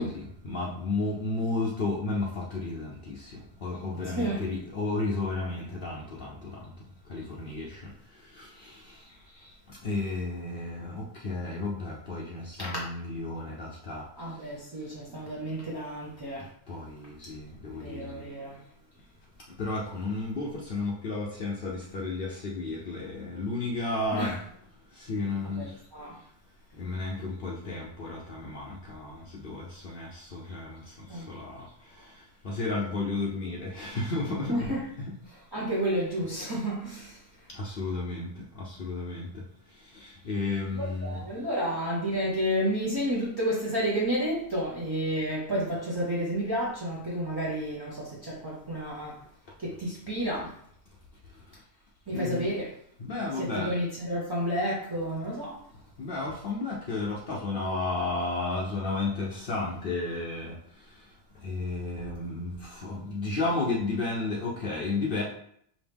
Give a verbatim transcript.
ma mo- molto, a me mi ha fatto ridere tantissimo, ho, ho veramente ri- ho riso veramente tanto tanto tanto, Californication. E ok, vabbè, poi ce ne stanno un milione in realtà. Ah beh sì, ce ne stanno talmente tante. Poi sì, devo dire. Vero, vero. Però ecco, non, boh, forse non ho più la pazienza di stare lì a seguirle. L'unica sì, non, Vabbè, ci sta. e me neanche un po' il tempo in realtà mi manca, se devo essere onesto, cioè nel senso la, la sera voglio dormire. Anche quello è giusto. Assolutamente, assolutamente. Vabbè, Ehm, allora direi che mi segno tutte queste serie che mi hai detto e poi ti faccio sapere se mi piacciono, anche tu magari non so se c'è qualcuna che ti ispira, mi fai mm, sapere Beh, se tipo vabbè. iniziare Orphan Black o non lo so. Beh, Orphan Black in realtà suonava, suonava interessante. Ehm, f- diciamo che dipende, ok, dipende.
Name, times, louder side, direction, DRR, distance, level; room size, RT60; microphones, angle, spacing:
voice 1, 0.0-3.1 3.6-6.3 7.1-7.7 8.4-8.5 9.8-14.0 16.7-18.2 19.6-24.4 25.1-25.6 26.8-30.8 31.3-31.6 32.4-34.6 37.6-38.3 38.6-39.3 40.3-41.2 52.1-52.5 53.0-53.7 56.0-60.5 61.4-65.2, left 3 dB, 60° left, -3 dB, 0.9 m, -32 dB
voice 2, 4.0-4.4 9.3-9.5 12.6-12.7 14.2-16.5 17.7-18.6 24.1-24.4 25.4-26.2 31.1-31.3 34.5-34.8 35.3-37.2 40.7-49.2 49.6-50.6 52.1-52.7 53.4-55.7, equal, 25° right, -7 dB, 0.8 m, -31 dB
5.0 x 2.8 x 3.5 m, 0.68 s
omnidirectional pair, 1.1 m